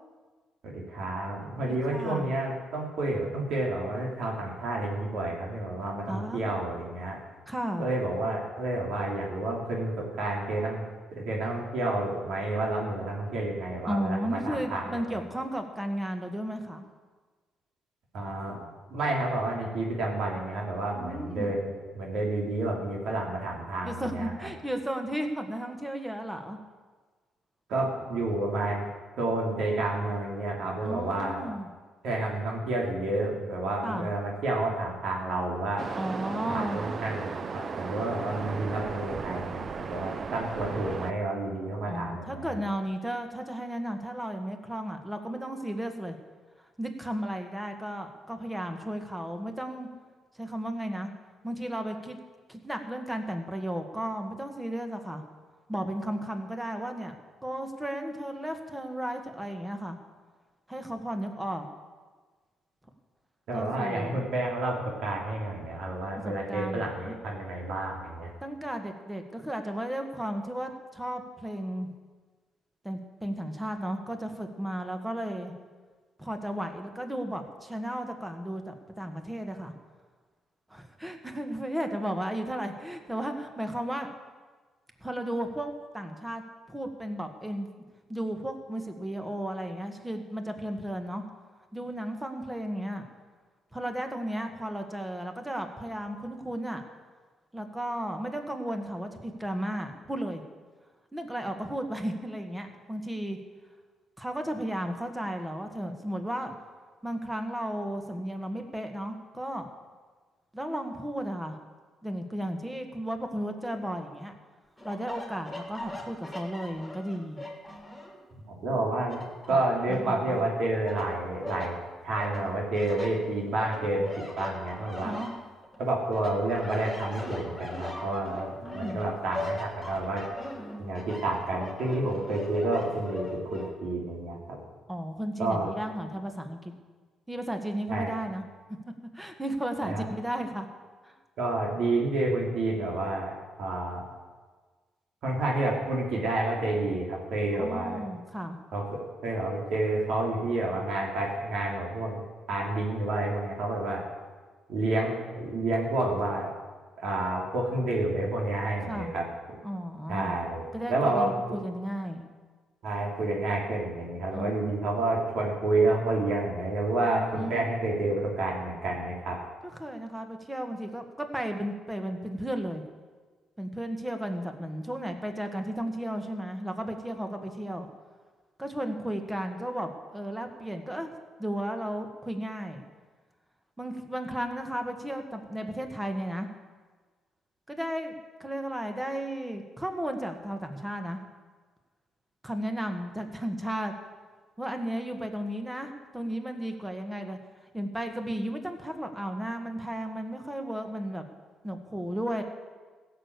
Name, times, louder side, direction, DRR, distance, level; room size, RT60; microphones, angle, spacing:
voice 1, 0.6-7.2 7.8-15.2 18.1-24.5 27.7-28.9 29.2-31.4 32.0-35.8 36.5-42.5 63.5-68.3 118.6-121.7 122.0-125.1 125.8-130.2 130.8-134.6 135.4-135.7 137.9-138.1 139.9-140.0 141.4-144.0 145.2-148.0 148.7-152.2 152.5-154.0 154.7-156.5 157.0-159.2 160.1-161.3 162.8-169.4, right 2 dB, 70° right, -1 dB, 3.5 m, -30 dB
voice 2, 1.6-2.3 6.1-6.4 7.5-7.9 13.9-16.8 20.9-21.5 23.8-26.6 30.8-31.7 33.8-34.1 35.9-36.8 38.3-38.4 41.9-46.2 46.8-49.9 50.4-51.1 51.4-52.2 52.5-55.2 55.7-57.2 57.4-60.0 60.7-61.7 63.5-64.2 66.2-67.1 68.4-71.9 72.8-75.5 76.2-79.7 80.7-84.1 85.0-86.4 86.7-87.7 88.1-91.2 91.7-93.0 93.7-96.8 97.5-100.4 101.1-103.4 104.2-106.5 107.0-109.7 110.5-111.6 112.0-114.3 114.8-117.4 119.5-119.6 119.9-120.4 125.0-125.3 128.6-129.0 134.9-136.7 137.3-138.4 139.1-140.7 141.0-141.2 147.6-148.6 158.8-159.1 159.6-160.4 160.7-162.2 164.3-164.7 167.3-167.6 169.8-172.8 173.6-177.9 178.6-181.1 181.4-182.8 183.8-186.5 187.7-191.2 192.4-193.9 194.6-197.4 197.7-201.3 201.6-202.4, right 1 dB, 10° right, 5 dB, 1.8 m, -34 dB
Waves surf, 35.8-41.1, right 5 dB, 45° right, 0.5 m, -35 dB
sound 1, 114.8-118.2 118.7-120.4 120.8-121.7 122.2-125.8 126.1-133.7, left 1 dB, 5° left, 3.7 m, -40 dB
15.5 x 6.9 x 8.2 m, 1.4 s
cardioid pair, 90°, 0 cm